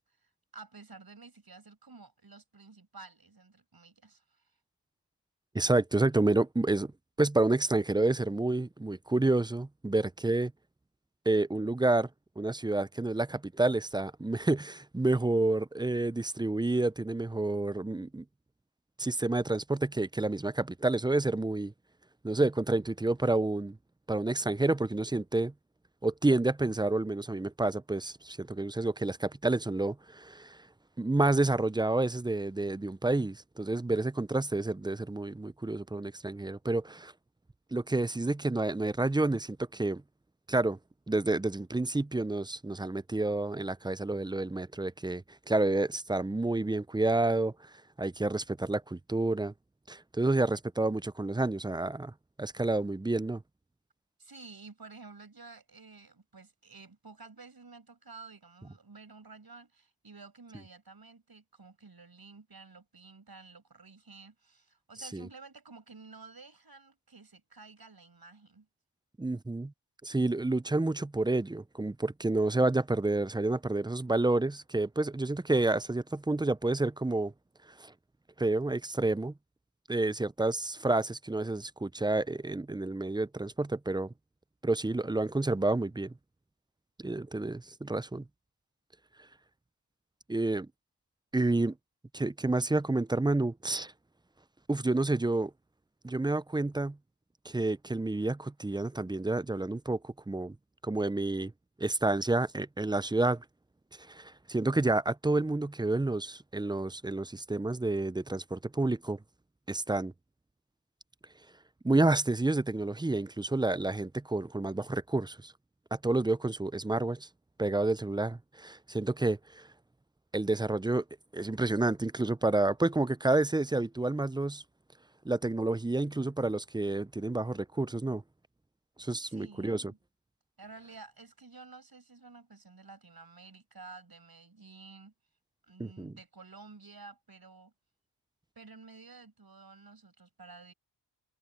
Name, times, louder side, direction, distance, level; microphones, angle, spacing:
voice 1, 0.0-4.4 54.2-68.7 129.2-130.0 130.6-135.1 135.7-137.7 138.6-140.7, right 4 dB, 55° right, 6.9 m, -52 dB
voice 2, 5.5-6.9 7.2-10.5 11.3-12.1 12.4-18.2 19.0-21.7 22.2-23.8 24.1-25.5 26.0-30.6 31.0-37.1 37.7-40.0 40.5-40.8 41.1-47.7 48.0-49.5 49.9-52.1 52.4-53.4 65.1-65.3 69.2-69.7 70.0-77.3 77.8-77.9 78.4-79.3 79.9-84.1 84.6-86.1 87.0-88.2 90.3-90.7 91.3-91.8 92.1-93.9 94.7-95.5 96.0-97.0 97.5-100.6 100.8-101.5 101.8-103.4 104.1-109.2 109.7-110.1 111.8-115.5 115.9-117.3 117.6-119.7 120.3-121.0 121.3-124.6 125.2-128.2 129.0-129.8 135.8-136.1, right 2 dB, 10° right, 0.4 m, -29 dB
cardioid pair, 60°, 43 cm